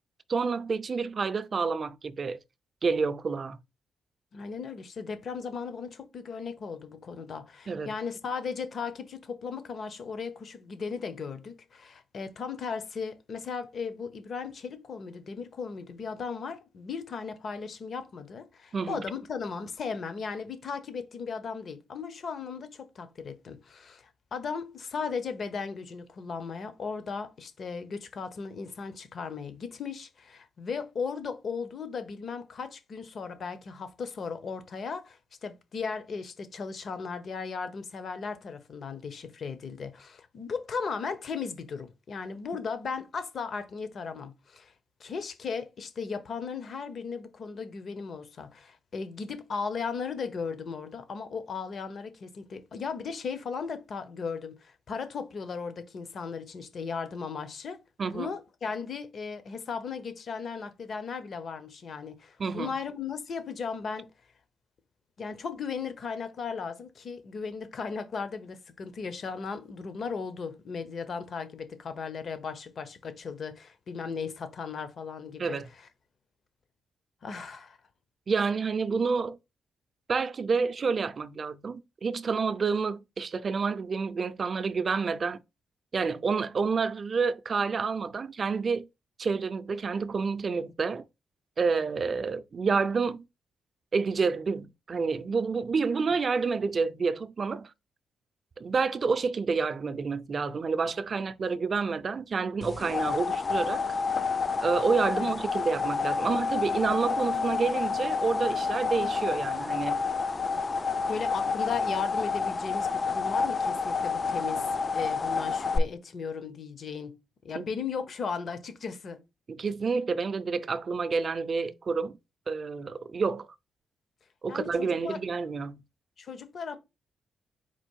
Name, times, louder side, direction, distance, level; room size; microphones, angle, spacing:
voice 1, 0.3-2.4 2.8-3.6 7.7-7.9 18.7-19.0 58.0-58.3 62.4-62.7 75.4-75.7 78.3-79.4 80.1-85.4 85.9-88.9 89.2-91.0 91.6-93.2 93.9-97.7 98.6-103.8 104.6-110.0 117.6-117.7 119.5-122.2 122.5-123.5 124.4-125.8, right 5 dB, 45° right, 0.4 m, -29 dB
voice 2, 4.3-44.7 45.0-57.8 58.1-64.1 65.2-75.6 77.2-77.8 105.2-105.3 111.1-117.2 117.4-119.2 124.5-125.2 126.2-126.8, left 5 dB, 55° left, 0.8 m, -36 dB
sound 1, 102.6-115.8, left 5 dB, 35° left, 0.3 m, -29 dB
4.3 x 2.6 x 4.5 m
cardioid pair, 85°, 0 cm